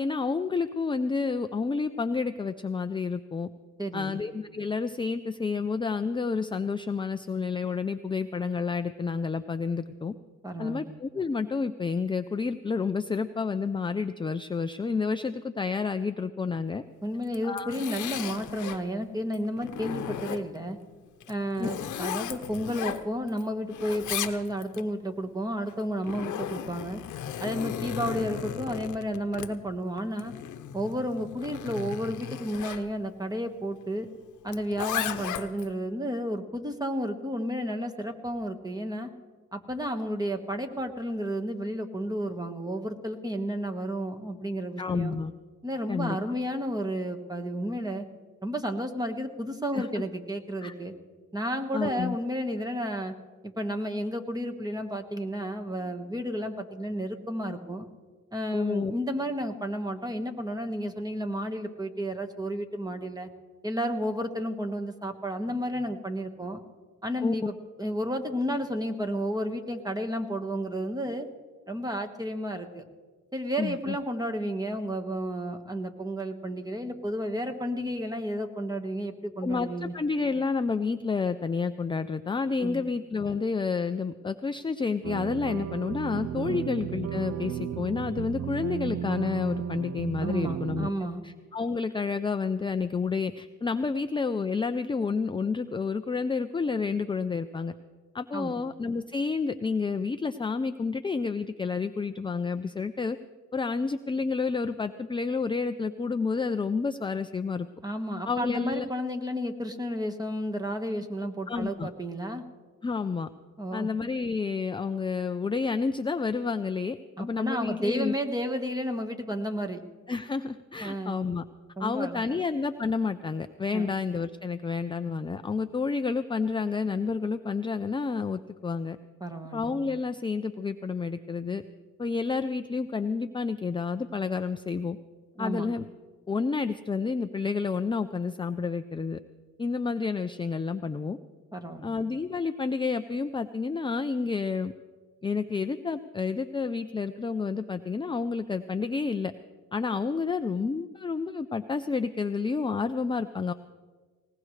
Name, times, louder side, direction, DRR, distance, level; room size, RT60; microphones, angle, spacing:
voice 1, 0.0-3.5 3.9-10.1 10.6-16.8 17.4-17.7 21.6-21.7 44.8-45.3 45.9-46.2 49.7-50.0 50.6-50.7 51.7-52.2 58.5-58.9 67.2-67.3 73.6-74.0 79.4-90.9 91.2-97.7 98.1-103.2 103.5-107.7 108.3-108.9 111.5-111.9 112.8-113.3 113.7-118.1 120.1-121.4 121.8-129.0 129.5-131.6 132.0-135.0 135.4-135.8 136.3-139.2 139.6-141.2 141.8-144.7 145.2-149.3 149.7-153.5, left 4 dB, 15° left, 9 dB, 0.5 m, -30 dB
voice 2, 3.8-4.2 10.4-10.9 17.0-20.8 21.3-27.0 27.4-30.3 30.7-34.1 34.4-39.1 39.5-45.2 45.6-48.0 48.4-50.9 51.3-53.1 53.4-57.9 58.3-63.3 63.6-66.6 67.0-71.3 71.7-72.8 73.3-79.9 82.6-82.8 86.5-86.6 90.2-91.2 98.3-98.6 107.8-112.4 113.6-113.9 117.2-119.8 120.8-121.2 121.8-122.2 123.7-123.9 129.2-129.6 135.4-135.7 141.5-141.9, equal, 15° right, 5 dB, 1.5 m, -32 dB
Zipper (clothing), 17.2-18.8 19.3-20.7 21.2-23.4 23.7-24.8 25.7-32.8 34.5-35.7, left 10 dB, 75° left, 0.9 m, -36 dB
sound 1, 85.0-90.9, right 8 dB, 60° right, 0.7 m, -34 dB
20.5 x 19.0 x 3.3 m, 1.4 s
cardioid pair, 90°, 30 cm